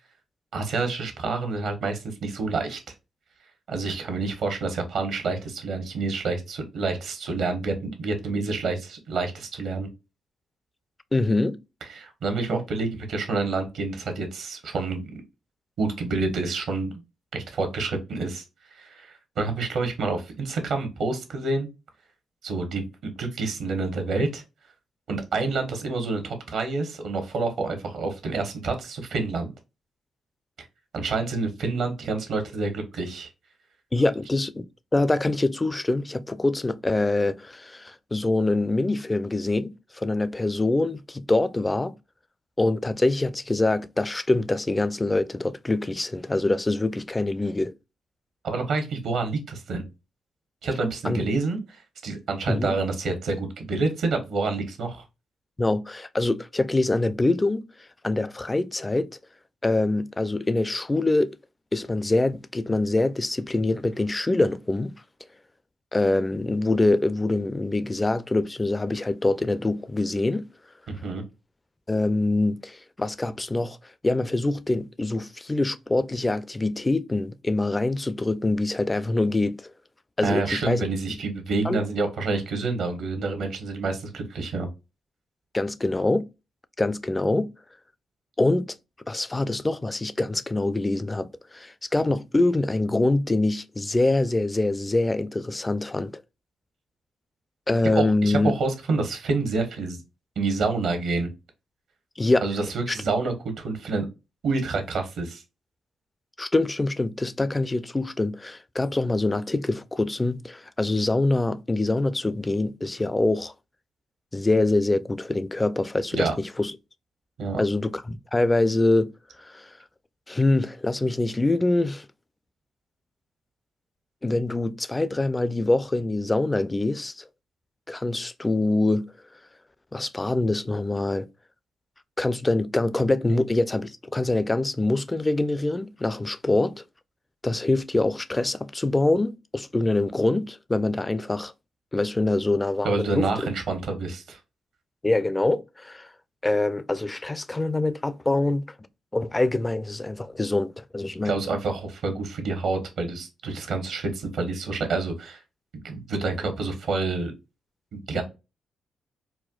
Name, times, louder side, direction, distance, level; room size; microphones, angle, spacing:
voice 1, 0.5-2.8 3.7-9.9 11.9-15.2 15.8-16.9 17.3-18.4 18.7-21.7 22.4-24.4 25.1-29.5 30.9-33.3 48.4-49.8 50.6-55.0 70.9-71.2 80.2-84.7 97.9-100.0 100.4-101.3 102.4-104.0 104.4-105.4 116.1-116.3 117.4-117.6 142.8-144.4 151.2-155.4 155.8-157.3 157.9-158.2, right 3 dB, 75° right, 1.0 m, -28 dB
voice 2, 11.1-11.6 33.9-34.7 34.9-41.9 42.6-47.7 51.0-51.3 52.5-52.8 55.6-57.6 58.0-59.1 59.6-61.3 61.7-64.9 65.9-70.5 71.9-73.8 74.0-79.7 80.2-80.8 81.6-81.8 85.5-86.3 86.8-87.5 88.4-88.7 89.1-96.2 97.7-98.5 102.2-102.4 102.9-103.0 106.4-113.5 114.3-116.7 117.6-119.1 119.4-119.7 120.3-122.1 124.2-127.2 127.9-129.0 129.9-131.3 132.2-136.7 137.4-141.5 141.9-143.5 145.0-146.1 146.4-148.6 149.1-151.4, left 2 dB, 25° left, 0.4 m, -24 dB
4.2 x 2.2 x 2.3 m
supercardioid pair, 50°, 0 cm